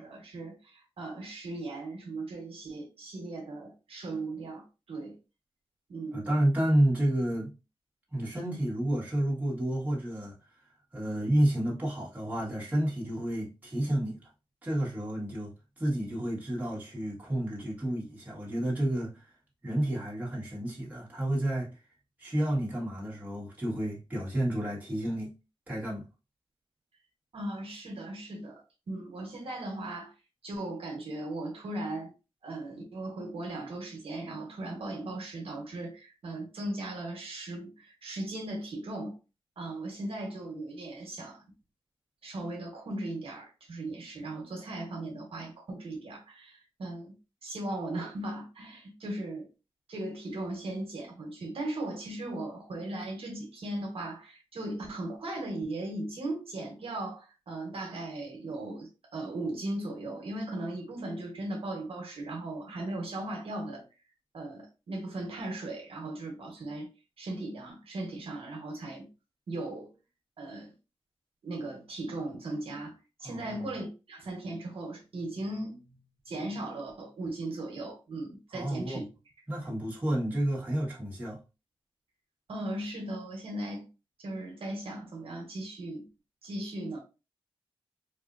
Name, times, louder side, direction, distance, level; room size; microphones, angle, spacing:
voice 1, 0.0-5.2 5.9-6.3 27.3-28.6 28.9-30.1 30.4-32.1 32.4-39.1 39.6-41.5 42.2-47.1 47.4-49.5 49.9-63.8 64.3-66.9 67.2-69.1 69.5-69.9 70.4-70.7 71.4-72.9 73.2-76.0 76.3-79.0 82.5-83.9 84.2-86.1 86.4-87.0, right 2 dB, 75° right, 1.2 m, -37 dB
voice 2, 6.1-7.5 8.1-10.4 10.9-14.2 14.6-19.3 19.6-21.7 22.2-25.3 25.7-26.1 73.2-73.6 78.5-79.0 79.5-81.4, right 1 dB, 15° right, 1.5 m, -30 dB
4.2 x 2.6 x 2.5 m
wide cardioid pair, 145°, 10 cm